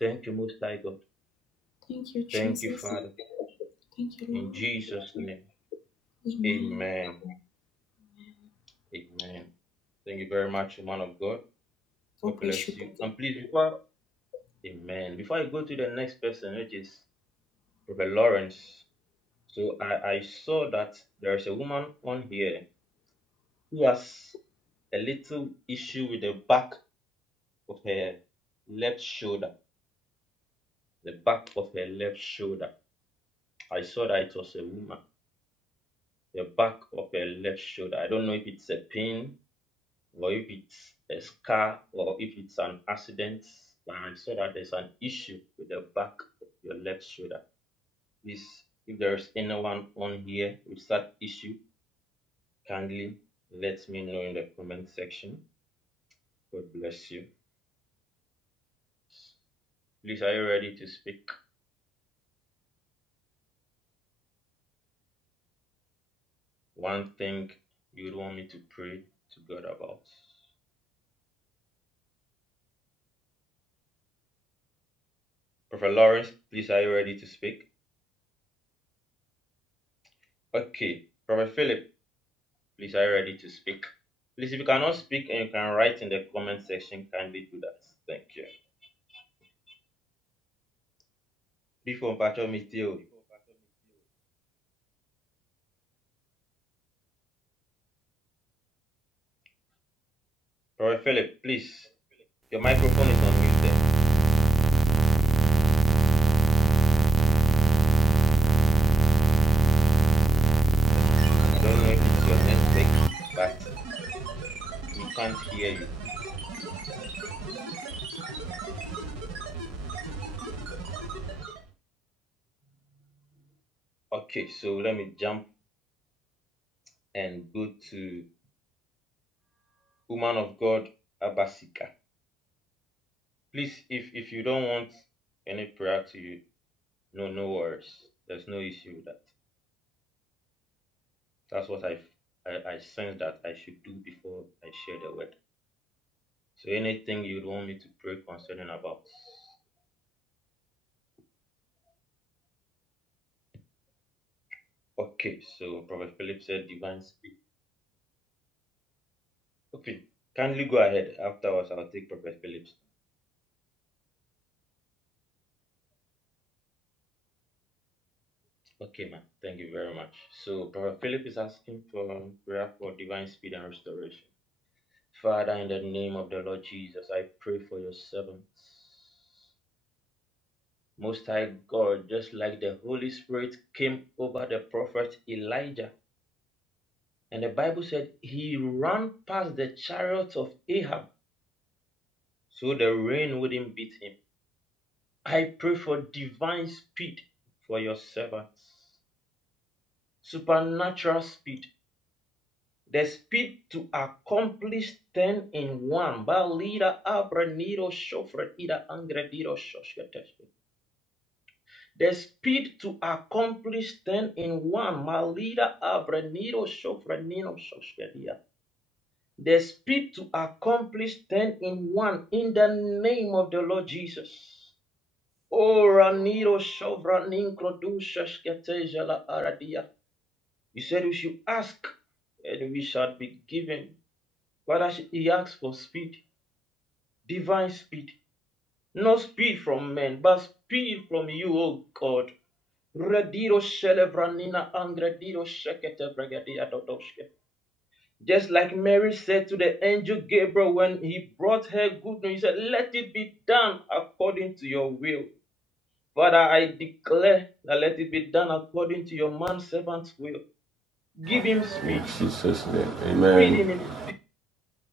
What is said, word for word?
Thank you, Most High God. Thank you, Jesus. Thank you, Father. Thank you, Lord. In Jesus' name. Amen. Amen. Amen. Thank you very much, man of God. God bless you. And please, before, Amen. Before I go to the next person, which is Prophet Lawrence. So I, I saw that there is a woman on here who has a little issue with the back of her left shoulder. The back of her left shoulder. I saw that it was a woman. The back of her left shoulder. I don't know if it's a pain or if it's a scar or if it's an accident. But I saw that there's an issue with the back of your left shoulder. Please, if there's anyone on here with that issue, kindly let me know in the comment section. God bless you. Please, are you ready to speak? One thing you would want me to pray to God about. Prophet Lawrence, please, are you ready to speak? Okay. Prophet Philip, please, are you ready to speak? Please, if you cannot speak and you can write in the comment section, kindly do that. Thank you. Before Pacho Mitio. Prophet Philip, please, your microphone is on mute there. I don't know if it's your network, but we can't hear you. Okay, so let me jump and go to woman of God, Abasika. Please, if, if you don't want any prayer to you, no, no worries. There's no issue with that. That's what I, I, I sense that I should do before I share the word. So anything you'd want me to pray concerning about. Okay, so Prophet Philip said divine speed. Okay, kindly go ahead. Afterwards, I'll take Prophet Philip's. Okay, man. Thank you very much. So, Prophet Philip is asking for prayer for divine speed and restoration. Father, in the name of the Lord Jesus, I pray for your servants. Most High God, just like the Holy Spirit came over the prophet Elijah. And the Bible said he ran past the chariots of Ahab so the rain wouldn't beat him. I pray for divine speed for your servants. Supernatural speed. The speed to accomplish ten in one. Balida abranido shofred ida angredido shoshketeshke. The speed to accomplish ten in one. Malida abrenido shofrenino shoshkedia. The speed to accomplish ten in one in the name of the Lord Jesus. O ranido shovraninkodu shoshketejala aradia. You said we should ask and we shall be given. Father, he asks for speed. Divine speed. No speed from men, but speed from you, O God. Rediro shelevranina angrediro shekete bregadia dodoshke. Just like Mary said to the angel Gabriel when he brought her good news, he said, let it be done according to your will. Father, I declare that let it be done according to your manservant's will. Give him speed. In Jesus' name. Amen. Speed in him.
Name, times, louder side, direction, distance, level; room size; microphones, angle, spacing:
voice 1, 0.0-0.9 2.3-2.5 2.8-3.0 4.3-5.4 6.4-7.2 8.9-9.4 10.1-11.4 12.2-13.8 14.6-16.8 18.0-18.5 19.5-20.9 21.2-22.6 23.7-24.3 24.9-26.7 27.8-28.1 28.7-29.5 31.0-32.7 33.7-35.0 36.3-38.4 38.7-39.3 40.1-40.8 41.1-42.3 42.6-43.4 43.9-45.4 45.7-46.1 46.6-47.3 48.2-48.6 48.9-51.5 52.7-53.1 53.5-55.4 56.5-57.2 60.0-61.0 66.8-67.4 68.0-69.0 69.5-69.9 75.7-77.5 80.5-81.0 81.3-81.8 82.8-83.8 84.4-87.7 88.1-88.6 91.9-93.0 100.8-101.9 102.5-103.7 111.5-112.9 113.4-113.5 114.9-115.9 124.1-125.4 127.1-128.2 130.1-130.8 131.2-131.9 133.5-134.8 135.5-136.4 137.1-138.0 138.3-139.0 141.5-142.0 142.5-144.0 144.2-144.4 144.7-145.3 146.6-147.7 148.0-148.9 155.0-157.0 159.9-160.0 160.4-162.6 169.0-174.1 175.2-178.4 181.0-183.5 183.7-185.9 187.3-191.0 192.6-194.1 195.2-197.1 197.7-198.4 200.3-201.6 202.9-210.2 211.7-218.3 219.4-224.5 225.5-229.8 230.7-231.7 232.4-233.9 234.7-236.1 237.3-238.0 238.9-242.2 242.9-245.7 246.0-247.1 248.2-255.3 256.2-260.4 261.2-262.0 263.4-264.1, left 1 dB, 5° left, 0.9 m, -29 dB
voice 2, 1.9-3.7 4.0-5.3 6.2-7.3 8.1-8.3 12.2-13.1 13.4-13.5, left 7 dB, 60° left, 0.4 m, -35 dB
sound 1, 102.6-113.1, right 3 dB, 20° right, 0.3 m, -21 dB
sound 2, 110.8-121.7, right 4 dB, 75° right, 0.9 m, -36 dB
voice 3, 261.2-263.6, right 3 dB, 45° right, 0.7 m, -24 dB
3.7 x 3.1 x 2.2 m
hypercardioid pair, 70°, 0 cm